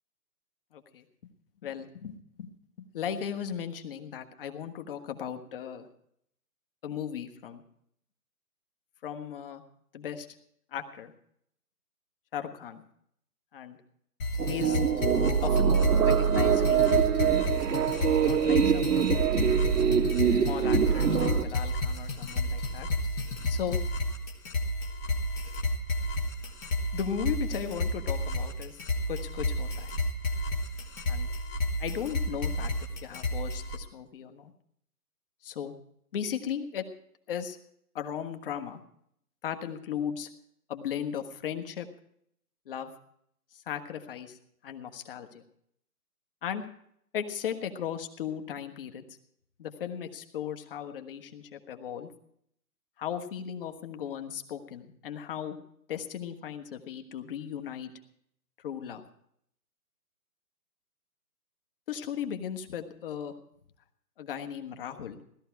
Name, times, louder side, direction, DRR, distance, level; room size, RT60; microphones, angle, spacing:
voice 1, 0.7-1.0 1.6-2.5 2.9-5.9 6.8-7.6 9.0-9.6 9.9-10.3 10.7-11.1 12.3-12.8 13.5-13.8 14.5-14.8 15.4-17.1 18.2-19.0 20.4-22.9 23.5-23.8 26.9-28.8 29.1-29.9 31.1-31.3 31.8-34.5 35.4-35.8 36.1-36.9 37.3-37.6 37.9-38.8 39.4-40.3 40.7-41.9 42.7-42.9 43.7-44.4 44.6-45.4 46.4-46.7 47.1-49.0 49.6-52.1 53.0-55.6 55.9-57.9 58.6-59.0 61.9-63.3 64.2-65.2, left 8 dB, 35° left, 7 dB, 1.4 m, -36 dB
sound 1, 14.2-33.8, left 1 dB, 10° left, 0.8 m, -31 dB
sound 2, 14.4-21.5, right 7 dB, 80° right, 1.3 m, -24 dB
17.0 x 13.0 x 4.6 m, 0.70 s
hypercardioid pair, 155°, 47 cm